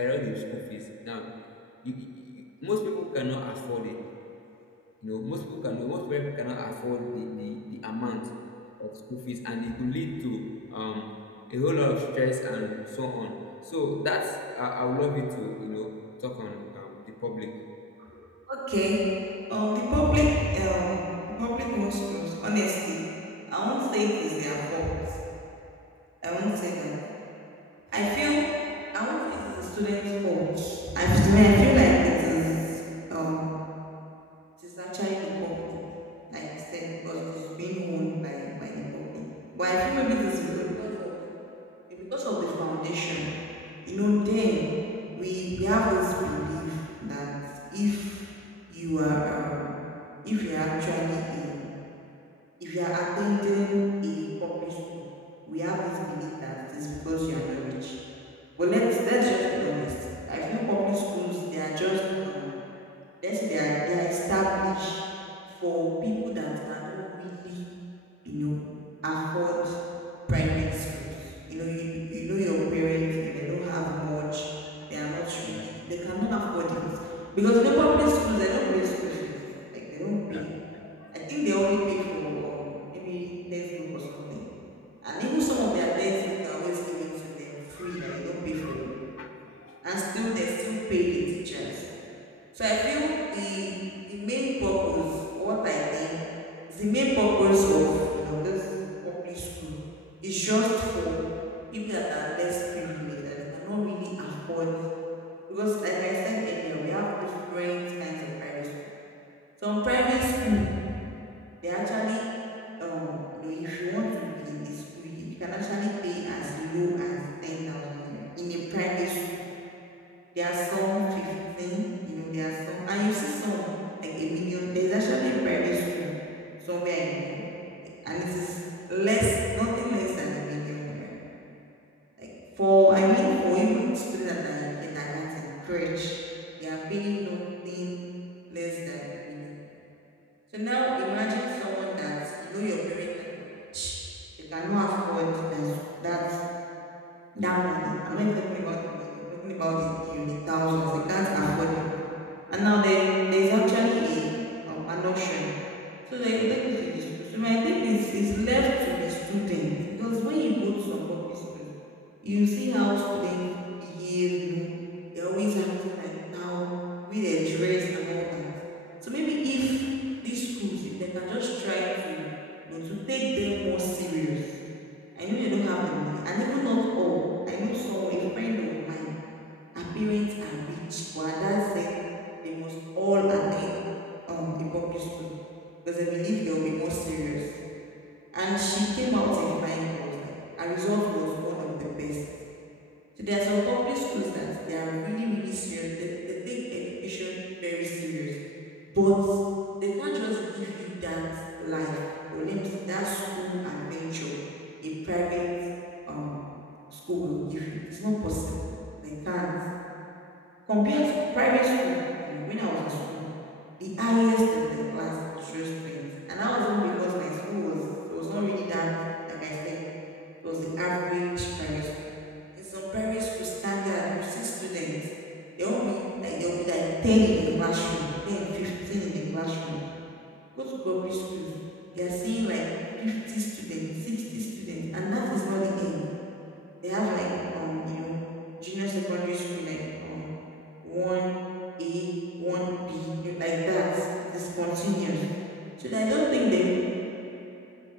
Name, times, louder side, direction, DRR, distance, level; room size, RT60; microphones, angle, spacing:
voice 1, 0.0-1.3 1.8-2.1 2.6-4.0 5.0-8.3 8.8-11.2 11.5-17.5 75.0-75.7 80.3-81.1 86.9-87.0 87.7-88.2 88.6-89.3 89.6-89.8, left 3 dB, 80° left, 6 dB, 0.6 m, -32 dB
voice 2, 18.5-19.0 19.5-23.0 23.5-24.9 26.2-26.9 27.9-28.5 28.9-32.8 33.1-33.6 34.6-35.7 36.3-36.4 36.7-39.2 39.5-41.2 41.9-43.3 43.8-44.6 45.1-47.3 47.7-48.3 48.7-49.7 50.2-51.7 52.6-53.7 54.0-55.0 55.5-58.0 58.6-59.9 60.2-62.6 63.2-65.0 65.6-67.6 68.2-68.6 69.0-69.8 70.3-71.1 71.5-74.5 74.9-79.4 79.7-80.5 81.1-84.4 85.0-88.9 89.8-91.7 92.6-93.7 94.1-96.1 96.7-98.6 99.0-99.7 100.2-101.2 101.7-104.7 105.5-108.7 109.6-110.7 111.6-112.2 112.8-119.2 120.3-123.6 124.0-126.1 126.6-127.4 128.0-128.6 128.9-131.1 132.2-132.3 132.6-136.1 136.6-137.4 137.6-137.9 138.5-139.6 140.5-143.9 144.5-146.2 147.3-151.8 152.5-154.3 154.7-155.5 156.1-161.7 162.2-163.4 163.8-164.7 165.1-166.7 167.0-168.5 169.0-169.8 170.2-172.3 172.7-174.4 175.1-177.2 177.5-179.1 179.7-181.9 182.4-183.8 184.3-185.3 185.8-187.4 188.3-190.3 190.6-192.2 193.2-197.4 197.6-198.3 198.9-199.4 199.8-201.2 201.6-202.0 202.3-204.3 204.8-205.4 206.1-206.4 206.9-208.5 209.0-209.5 210.7-211.9 212.2-213.2 213.8-216.0 216.3-217.8 218.1-218.9 219.3-219.8 220.4-221.9 222.5-224.9 225.6-229.8 230.5-231.5 231.9-232.6 233.0-236.0 236.8-238.2 238.6-240.3 240.8-241.3 241.8-242.1 242.4-245.3 245.8-246.7, equal, 55° right, -5 dB, 1.6 m, -28 dB
6.6 x 6.6 x 5.0 m, 2.8 s
head